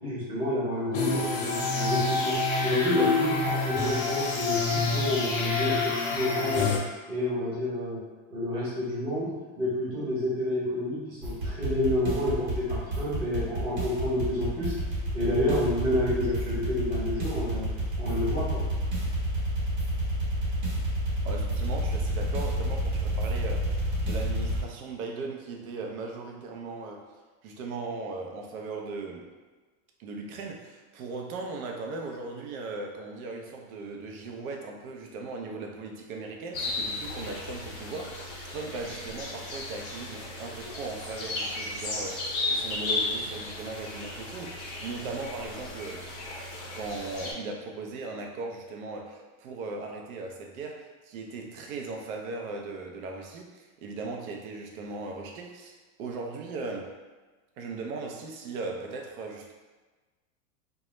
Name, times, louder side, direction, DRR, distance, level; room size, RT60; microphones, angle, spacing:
voice 1, 0.0-8.0 8.3-14.8 15.1-17.7 18.0-18.6, left 1 dB, 15° right, -9 dB, 0.6 m, -29 dB
sound 1, 0.9-6.8, left 3 dB, 70° left, 0.6 m, -27 dB
sound 2, 11.2-24.6, right 1 dB, 55° right, 0.9 m, -29 dB
voice 2, 21.2-27.0 27.4-29.3 30.0-46.1 46.7-55.7 56.0-56.9 57.6-59.5, right 3 dB, 85° right, 2 dB, 0.6 m, -38 dB
sound 3, 36.5-47.3, left 2 dB, 35° left, 0.4 m, -35 dB
2.2 x 2.0 x 2.9 m, 1.3 s
supercardioid pair, 160°, 41 cm